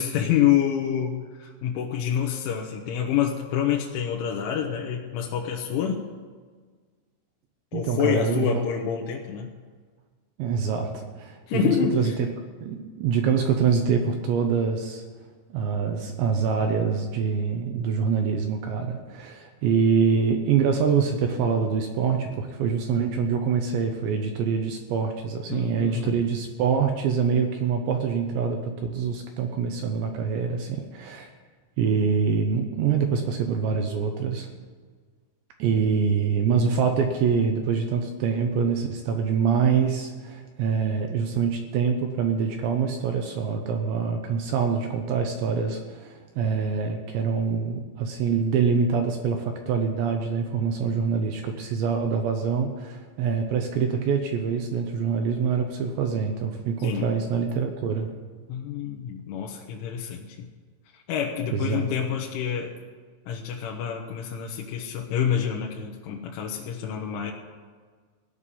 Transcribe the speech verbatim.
Tenho um pouco de noção, assim, tem algumas provavelmente tem outras áreas, né, e mas qual que é a sua? Ou Então, foi a cara, além sua de. por um bom tempo, né? Exato. Digamos que eu transitei, digamos que eu transitei por todas as, as áreas de, do jornalismo, cara. E engraçado você ter falado do esporte, porque foi justamente onde eu comecei, foi a editoria de esportes, assim. A editoria de esportes é meio que uma porta de entrada para todos os que estão começando na carreira, assim. E né, depois passei por várias outras. E, mas o fato é que depois de tanto tempo eu necessitava de mais, é, justamente tempo para me dedicar a uma história só. Eu estava cansado de contar histórias é, que eram assim delimitadas pela factualidade da informação jornalística. Eu precisava dar vazão é, para a escrita criativa. Isso dentro do jornalismo não era possível fazer, então eu fui encontrar Sim. isso na literatura. Hum, nossa, que interessante. É, porque depois Pois de um é. tempo, acho que a gente acaba começando a se questionar. Eu imagino, né, que a gente com- acaba se questionando mais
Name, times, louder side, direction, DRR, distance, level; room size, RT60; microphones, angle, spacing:
voice 1, 0.0-6.1 7.7-9.5 11.5-12.1 25.5-26.2 56.8-57.1 58.5-60.5 61.1-62.7 63.3-67.3, left 9 dB, 75° left, 0 dB, 3.3 m, -27 dB
voice 2, 7.7-8.6 10.4-12.1 12.6-15.0 15.5-31.3 31.8-34.5 35.6-58.1 61.5-61.9, right 6 dB, 75° right, 4 dB, 2.8 m, -25 dB
17.5 x 5.9 x 9.9 m, 1.5 s
omnidirectional pair, 6.0 m